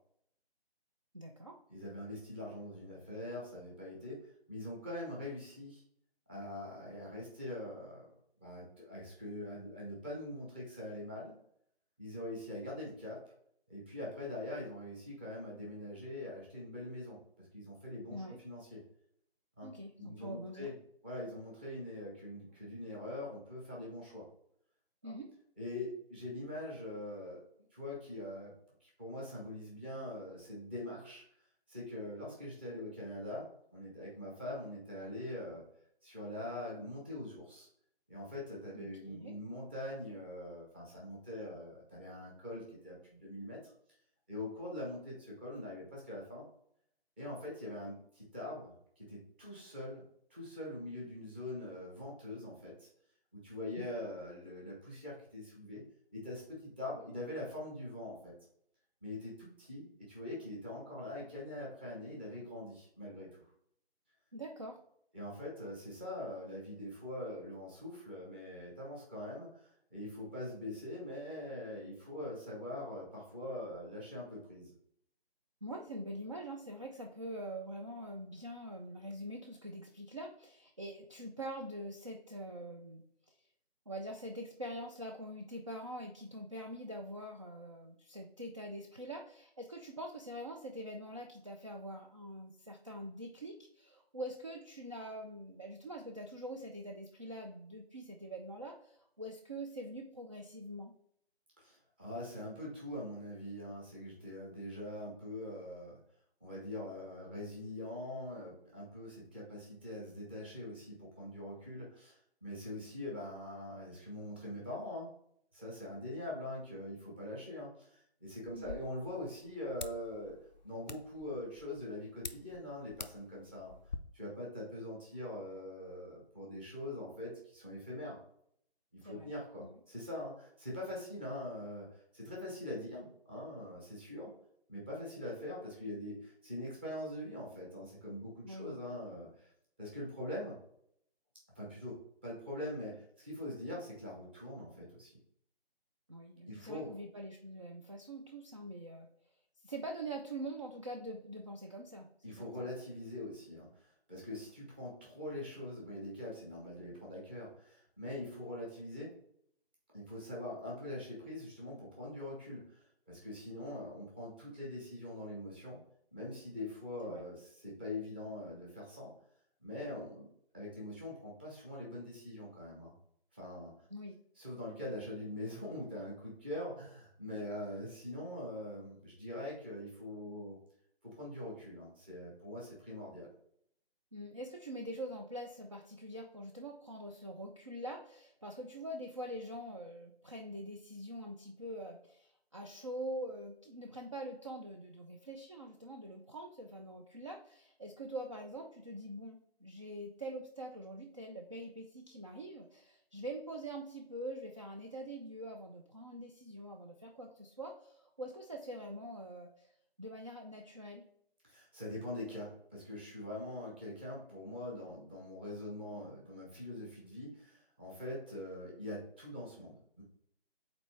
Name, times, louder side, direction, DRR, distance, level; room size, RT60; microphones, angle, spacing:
voice 1, 1.1-1.6 18.1-18.4 19.6-20.7 25.0-25.3 38.7-39.3 53.8-53.9 64.3-64.8 75.6-83.4 83.9-100.9 118.5-118.8 129.0-129.3 129.6-129.8 138.4-138.8 146.1-149.1 149.6-152.7 167.0-167.2 173.9-174.2 184.1-209.7 210.0-211.0, right 1 dB, 30° right, 1 dB, 0.4 m, -44 dB
voice 2, 1.7-5.8 6.3-8.1 8.4-11.3 12.0-13.2 13.7-18.8 19.6-19.7 20.0-20.7 21.0-24.3 25.0-25.1 25.6-27.4 27.7-28.5 28.8-31.2 31.7-35.7 36.0-37.7 38.1-43.7 44.3-46.5 47.2-50.0 50.3-52.9 53.3-55.8 56.1-58.3 59.0-63.4 65.1-74.7 101.6-106.0 106.4-115.1 115.5-120.4 120.6-123.7 124.1-128.2 128.9-134.3 134.7-139.5 139.8-140.6 141.6-145.1 146.5-146.9 152.2-159.1 159.9-165.8 166.1-169.1 169.6-170.3 170.5-172.9 173.3-173.8 174.4-180.6 181.0-183.3 211.4-220.0, left 1 dB, 10° right, -4 dB, 0.8 m, -43 dB
sound 1, 118.5-124.0, left 4 dB, 45° left, 0.4 m, -48 dB
5.2 x 4.2 x 4.4 m, 0.69 s
figure-of-eight pair, 160°, 31 cm